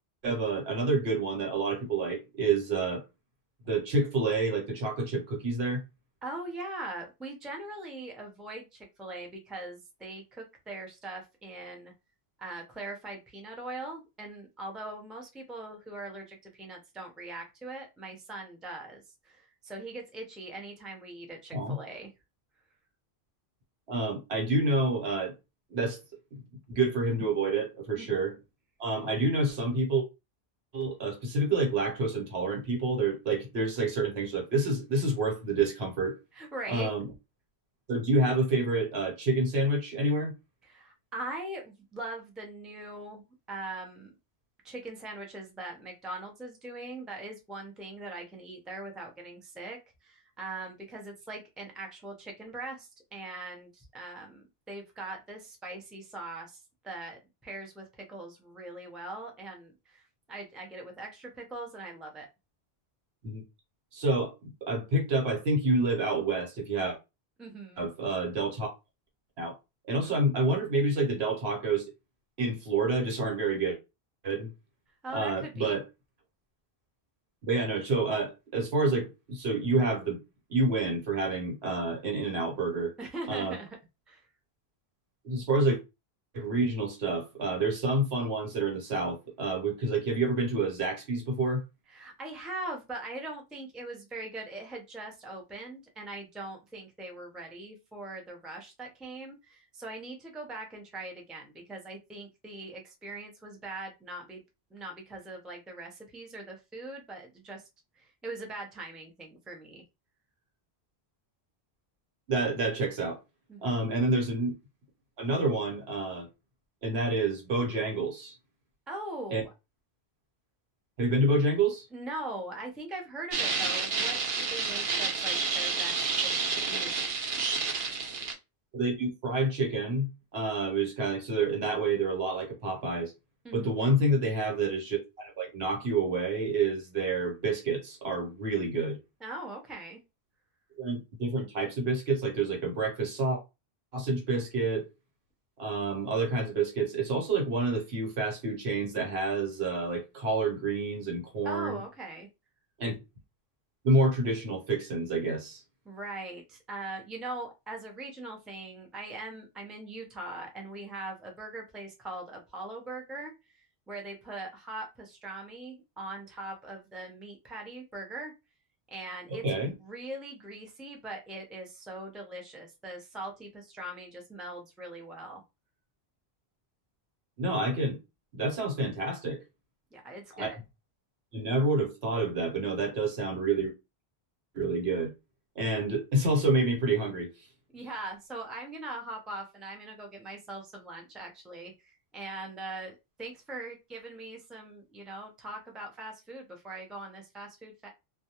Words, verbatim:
have a, another good one that a lot of people like is uh, the Chick-fil-A, like the chocolate chip cookies there. Oh, yeah. We generally avoid Chick-fil-A because they cook their stuff in uh, clarified peanut oil. And although most people who are allergic to peanuts don't react to it, my son does. So he gets itchy anytime we eat at Oh. Chick-fil-A. Um, I do know uh, that's good for him to avoid it for sure. Um, I do know some people, uh, specifically like lactose intolerant people, they're like there's like certain things like this is this is worth the discomfort. Right. Um, so do you have a favorite uh, chicken sandwich anywhere? I love the new um, chicken sandwiches that McDonald's is doing. That is one thing that I can eat there without getting sick, um, because it's like an actual chicken breast, and um, they've got this spicy sauce that pairs with pickles really well. And I, I get it with extra pickles, and I love it. Mhm. So I picked up. I think you live out west. If you have, Hmm. have uh, Del Taco now, and also I'm, I wonder if maybe just like the Del Tacos in Florida just aren't very good. Good. Oh, that Uh, could be. but but yeah, no. So uh, as far as like, so you have the you win for having uh, an In-N-Out burger. Uh, as far as like regional stuff, uh, there's some fun ones that are in the South. Uh, because like, have you ever been to a Zaxby's before? I have, but I don't think it was very good. It had just opened, and I don't think they were ready for the rush that came. So I need to go back and try it again because I think the experience was bad, not be not because of like the recipes or the food, but just it was a bad timing thing for me. That that checks out. Hmm. Um, and then there's an, another one, uh, and that is Bojangles. And Oh, have you been to Bojangles? no, I think I've heard of it though. What do they make that's like their best in food? They do fried chicken, uh, which is kind of so they're, in that way they're a lot like a Popeyes. But the Hmm. one thing that they have that is just kind of like knock you away is their biscuits are really good. Oh, okay. Different, different types of biscuits, like there's like a breakfast sau- sausage biscuit, um, other kinds of biscuits. It's also like one of the few fast food chains that has uh, like collard greens and Oh, corn okay. and the more traditional fixins, I guess. Right. Uh, you know, as a regional thing, I am I'm in Utah and we have a burger place called Apollo Burger where they put hot pastrami on top of the meat patty burger. And it's Okay. really greasy, but it is so delicious. The salty pastrami just melds really well. No, I can. That sounds fantastic. Yeah, it's I good. never would have thought of that, but no, that does sound really, really good. And it's also made me pretty hungry. Yeah, so I'm gonna hop off and I'm gonna go get myself some lunch actually. And uh, thanks for giving me some, you know, talk about fast food before I go on this fast food fa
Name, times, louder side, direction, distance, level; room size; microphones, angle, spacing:
voice 1, 0.2-3.0 3.7-5.8 21.5-21.8 23.9-25.3 25.7-26.0 26.3-26.4 26.7-28.3 28.8-30.1 30.7-36.2 36.7-37.1 37.9-40.3 63.2-63.4 63.9-67.0 67.8-68.7 69.4-69.5 69.9-71.9 72.4-73.8 74.2-74.5 75.1-75.8 77.4-80.2 80.5-82.9 83.3-83.6 85.2-85.8 86.3-91.6 112.3-113.2 113.6-114.5 115.2-116.3 116.8-118.3 119.3-119.4 121.0-121.9 128.7-133.1 133.5-139.0 140.8-143.4 143.9-144.9 145.6-151.8 152.8-153.0 153.8-155.6 169.3-169.7 177.4-178.0 178.3-179.4 180.4-180.5 181.3-183.7 184.5-185.1 185.6-187.3, right 2 dB, 80° right, 1.2 m, -28 dB
voice 2, 6.2-11.9 12.4-22.1 28.0-28.2 36.3-36.9 40.6-44.1 44.6-62.3 67.4-67.9 75.0-75.8 83.0-83.8 84.1-84.3 91.9-104.4 104.7-107.6 108.0-109.8 113.5-113.8 118.9-119.5 121.9-127.1 133.4-133.8 139.2-140.0 151.4-152.3 155.9-163.3 163.9-168.3 168.9-175.4 179.9-180.6 187.7-197.9, right 2 dB, ahead, 0.4 m, -41 dB
sound 1, 123.3-128.3, right 4 dB, 60° right, 0.8 m, -30 dB
2.2 x 2.2 x 2.8 m
omnidirectional pair, 1.0 m